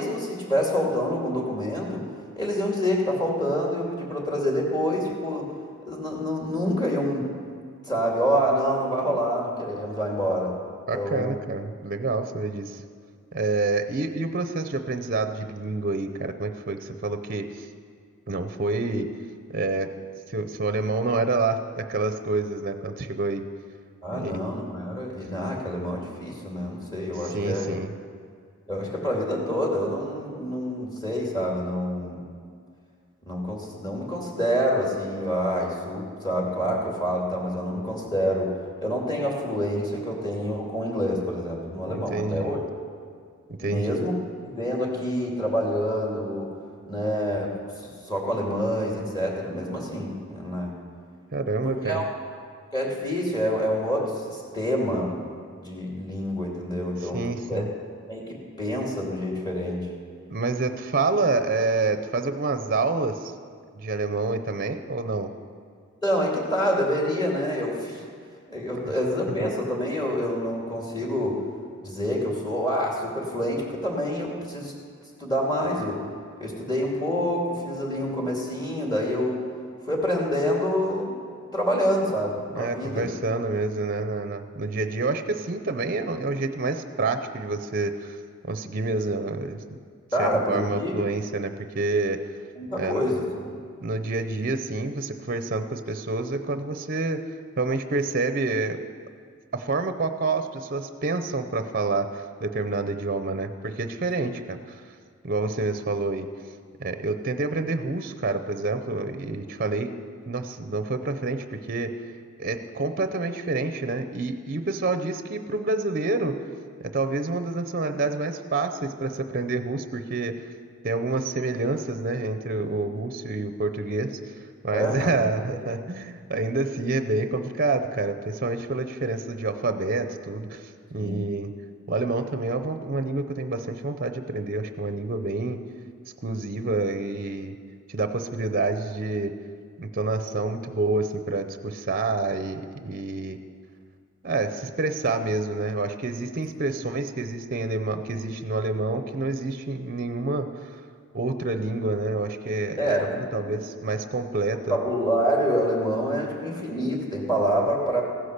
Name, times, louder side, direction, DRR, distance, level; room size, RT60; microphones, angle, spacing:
voice 1, 0.0-2.1 2.4-5.5 5.9-7.4 7.9-10.5 10.9-11.4 24.0-27.7 28.7-32.2 33.2-42.6 43.6-44.2 44.4-46.5 46.9-50.7 51.6-52.1 52.7-55.2 55.6-57.6 58.1-59.9 66.0-68.0 68.5-71.5 71.8-74.7 75.2-76.0 76.4-79.4 79.8-81.2 81.5-83.1 90.1-91.0 92.5-93.6 122.9-123.0 124.7-125.2 125.5-125.7 131.0-131.2 152.8-153.5 154.5-158.0, equal, 20° left, -2 dB, 2.5 m, -27 dB
voice 2, 10.9-12.8 13.3-17.7 18.3-19.1 19.5-19.9 20.3-23.4 24.1-24.4 27.2-27.9 41.9-42.6 43.6-44.0 51.3-52.0 57.1-57.7 60.3-63.3 63.8-65.3 82.5-88.2 88.4-89.6 90.2-92.2 92.8-93.0 93.8-97.2 97.6-98.8 99.5-104.8 105.2-106.3 106.8-109.9 110.3-112.0 112.4-116.4 116.8-120.5 120.8-124.2 124.6-131.5 131.9-135.6 136.2-137.6 137.9-139.3 139.8-143.4 144.2-150.8 151.1-153.1 153.3-154.8, right 3 dB, 45° right, 8 dB, 0.7 m, -28 dB
15.5 x 9.8 x 6.7 m, 2.1 s
head